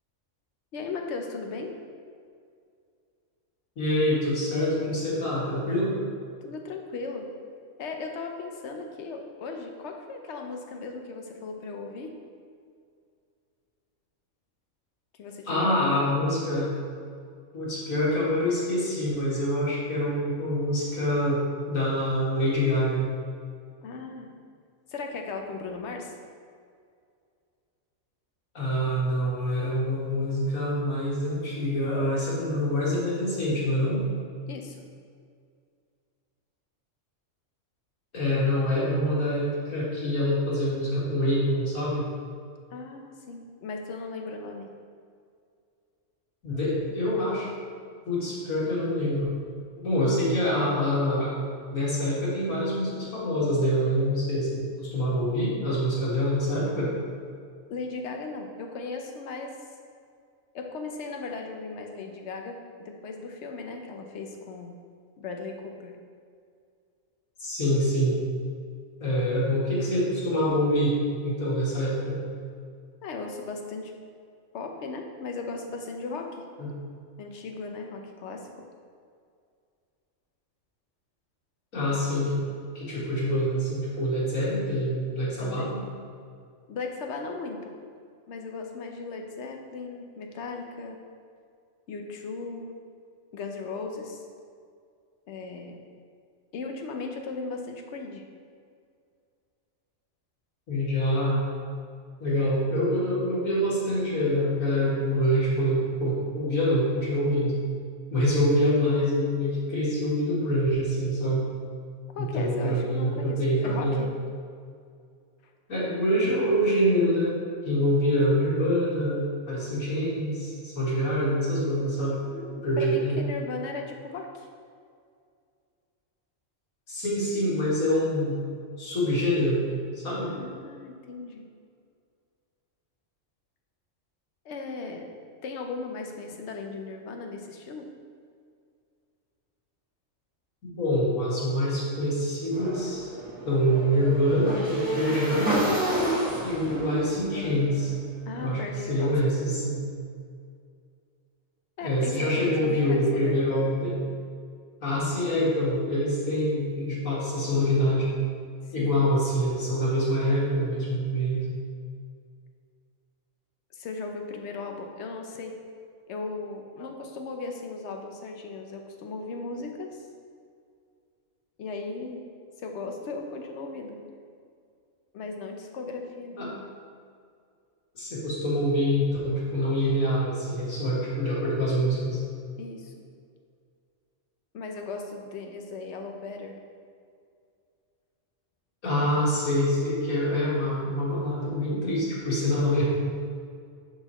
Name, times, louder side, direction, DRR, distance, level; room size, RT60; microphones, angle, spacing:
voice 1, 0.7-1.7 6.4-7.3 7.8-12.1 15.1-16.2 23.8-24.3 24.9-26.2 34.5-34.8 42.7-44.7 57.7-59.6 60.5-64.7 65.2-66.0 73.0-73.9 74.5-76.5 77.2-78.7 85.4-85.8 86.7-87.7 88.3-91.0 91.9-92.7 93.3-94.2 95.3-95.8 96.5-98.2 112.1-114.1 122.3-124.5 130.3-131.4 134.4-135.1 135.4-137.9 148.3-149.1 151.8-153.3 158.8-159.0 163.7-165.6 166.1-170.1 171.6-172.2 172.6-174.0 175.1-176.6 182.6-182.9 184.5-186.6, left 4 dB, 65° left, 3 dB, 1.0 m, -37 dB
voice 2, 3.8-6.0 15.5-16.7 17.5-21.4 21.7-23.0 28.5-34.0 38.1-42.1 46.4-47.5 48.1-49.3 49.8-51.3 51.7-54.6 54.9-56.9 67.4-68.2 69.0-72.2 76.6-76.8 81.7-82.4 82.7-85.8 100.7-101.5 102.2-107.5 108.1-111.5 112.2-114.0 115.7-117.3 117.6-122.2 122.6-123.2 126.9-128.4 128.8-129.6 130.0-130.3 140.6-143.1 143.4-145.5 146.4-147.9 148.4-148.6 148.9-149.8 151.8-154.0 154.8-158.1 158.7-161.5 176.4-176.5 177.9-182.2 188.8-192.8, equal, 85° left, -8 dB, 2.4 m, -25 dB
Motorcycle / Engine, 142.5-148.6, right 1 dB, 5° right, 1.3 m, -30 dB
11.0 x 4.0 x 3.0 m, 2.2 s
omnidirectional pair, 1.4 m